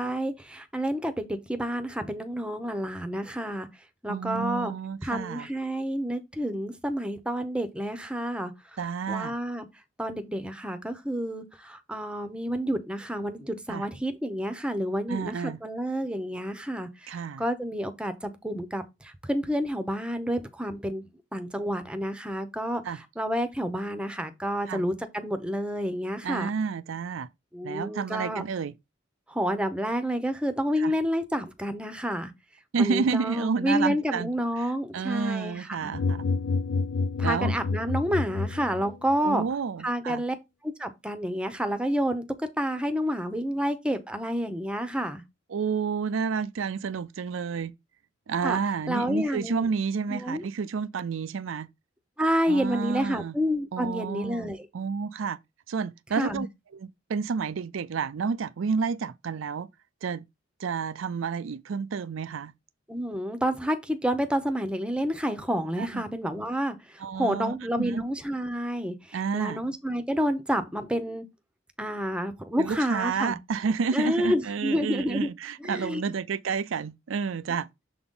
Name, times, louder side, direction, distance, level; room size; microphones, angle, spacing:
voice 1, 0.0-3.7 4.0-4.7 5.0-8.5 9.1-9.7 10.0-21.0 21.3-22.8 23.2-26.5 27.5-28.5 29.3-32.3 32.8-35.9 37.2-39.4 39.8-40.3 40.6-45.2 48.4-48.6 48.9-49.7 50.1-50.4 52.2-54.7 56.2-56.5 62.9-71.2 71.8-73.4 73.9-75.3 75.6-76.0, equal, 5° right, 0.8 m, -29 dB
voice 2, 4.1-5.5 8.8-9.4 13.7-13.9 15.1-15.6 17.1-17.4 22.8-23.0 24.7-24.8 26.2-27.3 27.6-28.7 30.8-30.9 32.7-34.3 34.9-36.3 37.2-37.5 39.2-40.2 45.5-47.7 48.3-51.7 52.5-53.4 53.7-54.5 54.7-55.4 55.7-56.5 56.7-59.7 60.0-60.2 60.6-62.5 65.8-66.0 67.0-68.0 69.1-69.6 72.6-77.7, right 5 dB, 85° right, 0.4 m, -30 dB
sound 1, 35.9-39.2, left 3 dB, 70° left, 0.4 m, -29 dB
6.9 x 3.9 x 3.7 m
head